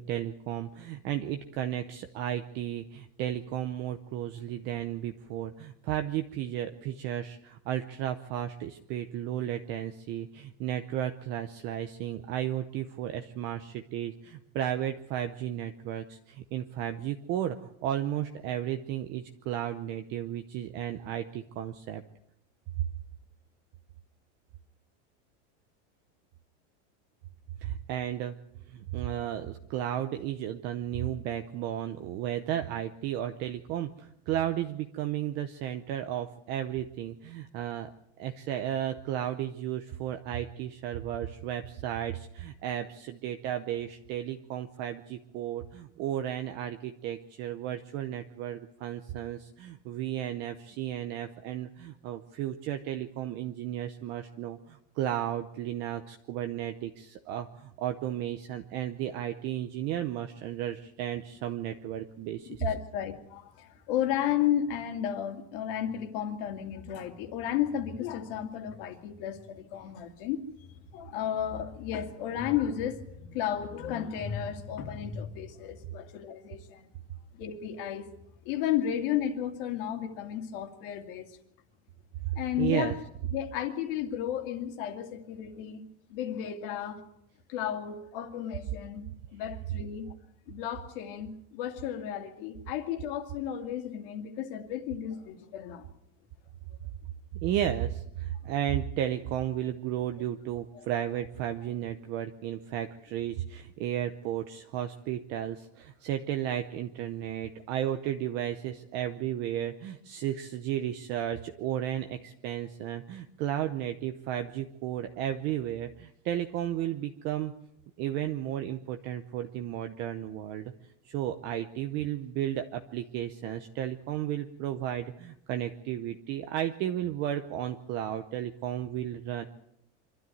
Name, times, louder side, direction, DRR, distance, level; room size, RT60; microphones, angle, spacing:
voice 1, 0.0-22.0 27.6-28.3 28.7-37.9 38.2-62.6 82.6-82.9 97.3-117.5 118.0-120.7 121.0-129.4, right 11 dB, 30° right, 7 dB, 0.7 m, -34 dB
voice 2, 62.6-76.9 77.3-78.1 78.4-81.4 82.3-83.0 83.3-85.8 86.1-87.0 87.5-89.0 89.3-90.2 90.5-95.9 100.7-100.9, left 10 dB, 50° left, 5 dB, 2.5 m, -33 dB
25.5 x 12.5 x 9.2 m, 0.81 s
supercardioid pair, 180°, 36 cm